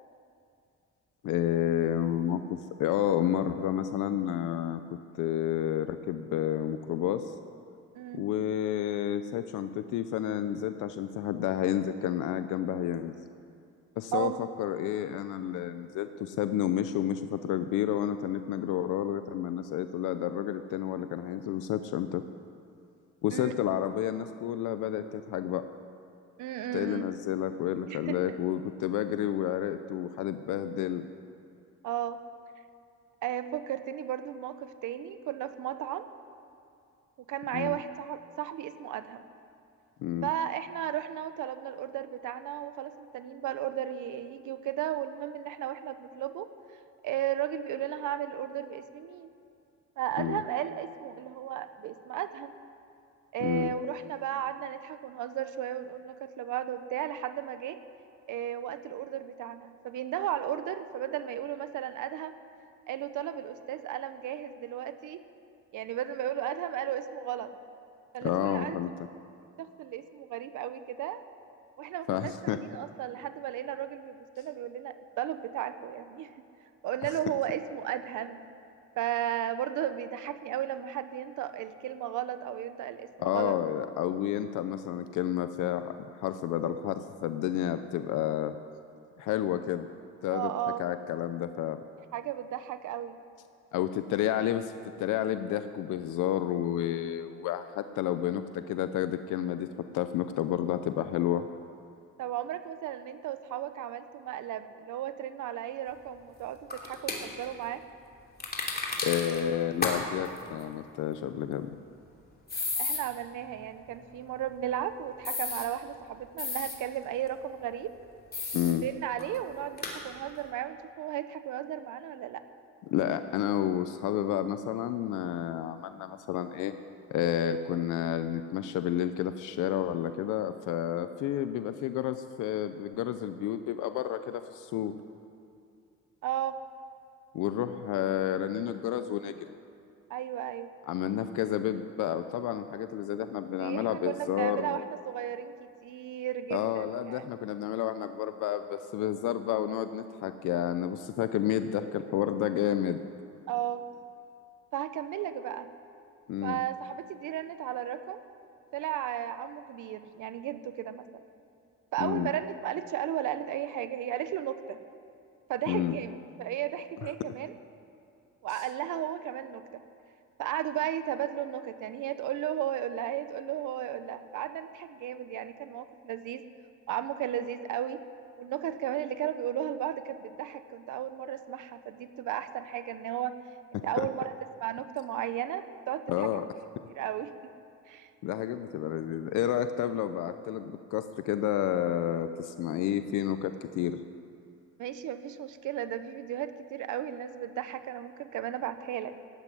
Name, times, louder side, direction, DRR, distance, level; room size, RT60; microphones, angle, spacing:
voice 1, 1.2-4.8 5.1-7.3 8.1-13.1 14.0-22.2 23.2-25.6 26.7-31.0 37.5-37.8 40.0-40.3 50.2-50.4 53.4-53.7 68.2-68.9 72.1-72.6 77.0-77.1 83.2-88.5 89.2-89.9 90.2-90.5 90.8-91.8 93.7-94.7 95.0-101.4 109.0-111.7 118.5-118.9 122.9-126.7 127.1-134.9 137.3-139.5 140.9-144.8 146.5-153.0 156.3-156.6 162.0-162.3 165.7-166.0 167.0-167.3 183.7-184.1 186.1-186.4 188.2-194.0, left 11 dB, 85° left, 10 dB, 0.6 m, -30 dB
voice 2, 7.9-8.3 14.1-14.4 23.3-23.6 26.4-27.1 27.9-28.4 31.8-32.2 33.2-36.1 37.3-39.2 40.2-46.5 47.0-49.3 50.0-52.5 53.3-57.8 58.3-62.4 62.9-65.2 65.7-67.5 68.1-68.8 69.6-71.2 71.8-76.3 76.8-78.4 79.0-83.5 90.3-90.9 92.1-93.2 102.2-107.8 112.8-117.9 118.6-122.4 136.2-136.6 140.1-140.7 143.6-145.5 145.8-147.2 153.5-153.8 154.7-155.7 156.4-158.2 158.7-161.1 161.9-164.8 165.5-167.5 168.4-169.8 170.4-176.4 176.9-178.0 178.4-183.4 183.8-184.3 184.6-186.0 186.9-187.3 187.9-188.1 194.8-199.1, right 11 dB, 80° right, 12 dB, 0.8 m, -34 dB
sound 1, 106.7-107.2 108.4-109.4 109.8-109.9 110.2-110.4 112.5-113.0 115.2-115.7 116.4-116.8 118.3-118.7 119.2-119.3 119.8-119.9, left 4 dB, 30° left, 3.0 m, -32 dB
16.0 x 8.3 x 9.8 m, 2.5 s
cardioid pair, 90°, 30 cm